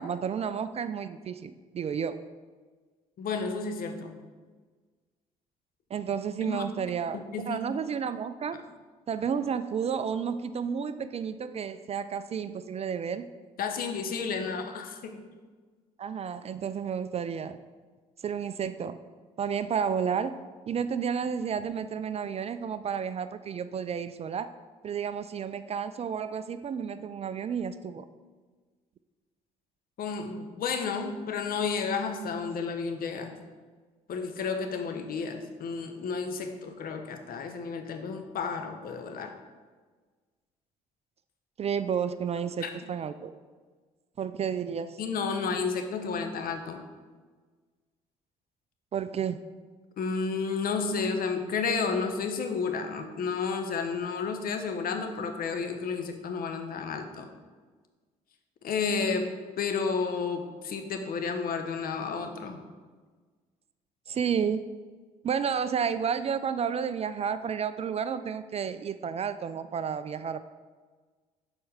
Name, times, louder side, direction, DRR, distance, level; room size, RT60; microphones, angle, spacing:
voice 1, 0.0-2.2 5.9-7.2 7.5-8.6 9.1-13.2 16.0-17.6 18.2-19.0 19.4-20.4 20.7-24.5 24.8-28.0 41.6-43.3 44.2-45.0 48.9-49.4 64.1-64.6 65.2-70.4, right 7 dB, 35° right, 12 dB, 0.4 m, -31 dB
voice 2, 3.2-4.2 6.4-6.6 7.1-7.6 13.6-15.2 30.0-33.4 34.1-39.3 42.6-42.7 45.0-46.8 50.0-57.3 58.6-62.6, left 5 dB, 50° left, 6 dB, 0.9 m, -31 dB
6.9 x 4.4 x 5.0 m, 1.4 s
hypercardioid pair, 50°, 18 cm